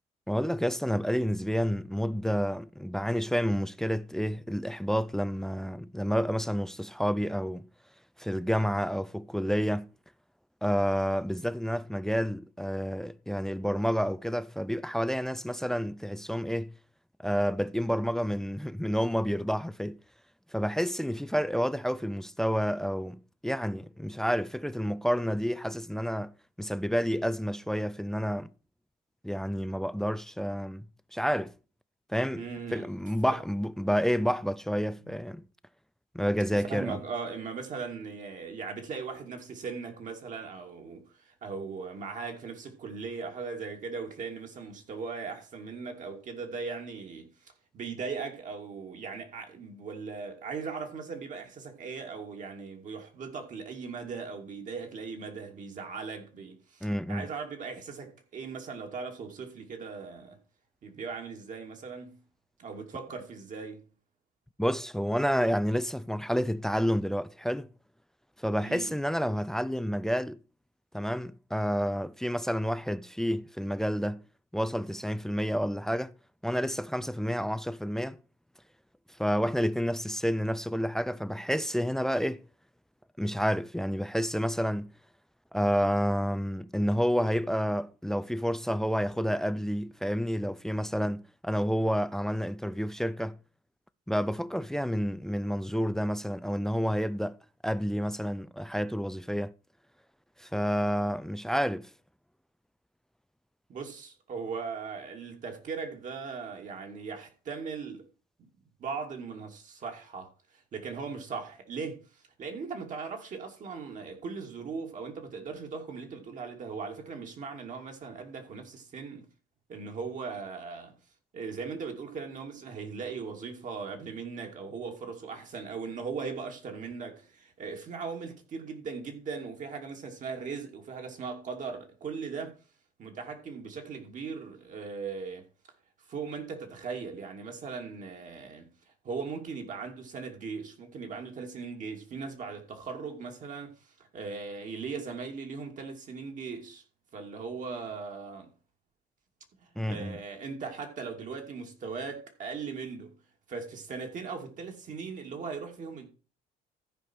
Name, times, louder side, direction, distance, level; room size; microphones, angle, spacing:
voice 1, 0.3-7.7 8.2-9.9 10.6-16.7 17.2-20.0 20.5-28.5 29.2-31.6 32.1-32.4 32.7-35.4 36.1-37.0 56.8-57.3 64.6-67.7 68.4-70.4 70.9-74.2 74.5-76.1 76.4-78.2 79.2-82.4 83.2-84.9 85.5-93.4 94.1-97.4 97.6-99.5 100.4-101.9 149.8-150.2, equal, 5° left, 0.4 m, -29 dB
voice 2, 32.4-32.9 35.0-35.1 36.6-60.4 60.8-62.2 62.6-63.8 68.6-69.0 103.7-108.1 108.4-108.5 108.8-119.3 119.7-121.0 121.3-132.6 133.0-135.5 136.1-146.8 147.1-148.5 149.6-153.2 153.5-156.1, right 5 dB, 50° right, 2.7 m, -39 dB
14.5 x 5.2 x 4.6 m
cardioid pair, 110°, 17 cm